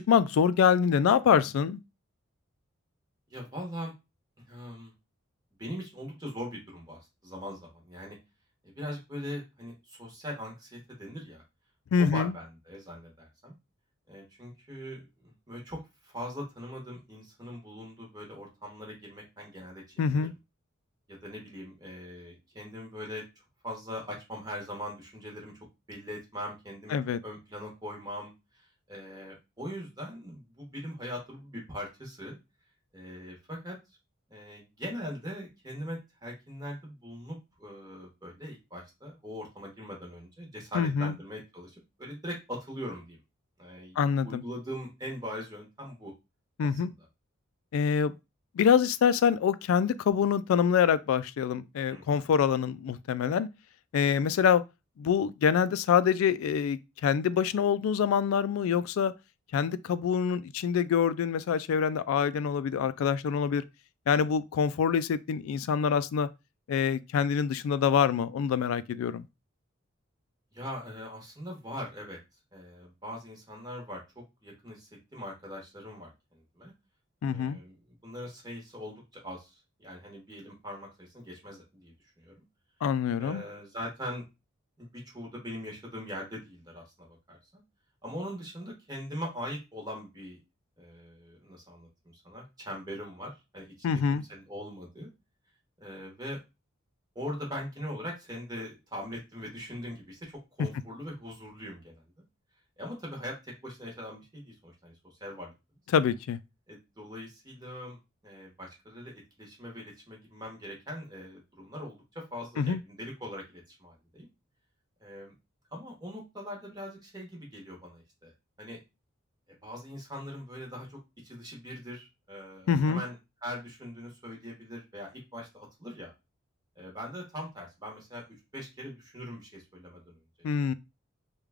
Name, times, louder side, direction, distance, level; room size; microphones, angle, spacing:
voice 1, 0.0-1.8 11.9-12.3 20.0-20.3 26.9-27.2 40.7-41.1 44.0-44.4 46.6-46.9 47.7-48.1 48.6-53.5 53.9-54.6 55.0-59.1 59.5-63.6 64.1-66.3 66.7-69.2 77.2-77.6 82.8-83.4 93.8-94.2 105.9-106.4 112.6-112.8 122.7-123.0 130.4-130.7, left 7 dB, 85° left, 0.3 m, -25 dB
voice 2, 3.3-3.9 4.5-4.9 5.6-8.2 8.6-11.4 12.0-13.5 14.1-19.8 20.1-20.3 21.1-23.2 23.6-32.4 32.9-33.8 34.3-43.2 43.6-44.0 44.2-46.1 46.6-47.1 51.9-52.2 70.5-72.2 72.5-76.7 77.2-82.4 83.2-84.2 84.8-87.6 88.0-90.4 90.8-95.1 95.8-96.4 97.1-102.0 102.8-105.5 106.7-114.3 115.0-115.3 115.7-118.3 118.6-118.8 119.6-123.2 123.4-126.1 126.8-128.2 128.5-130.5, equal, 20° right, 1.1 m, -41 dB
3.3 x 2.3 x 3.5 m
head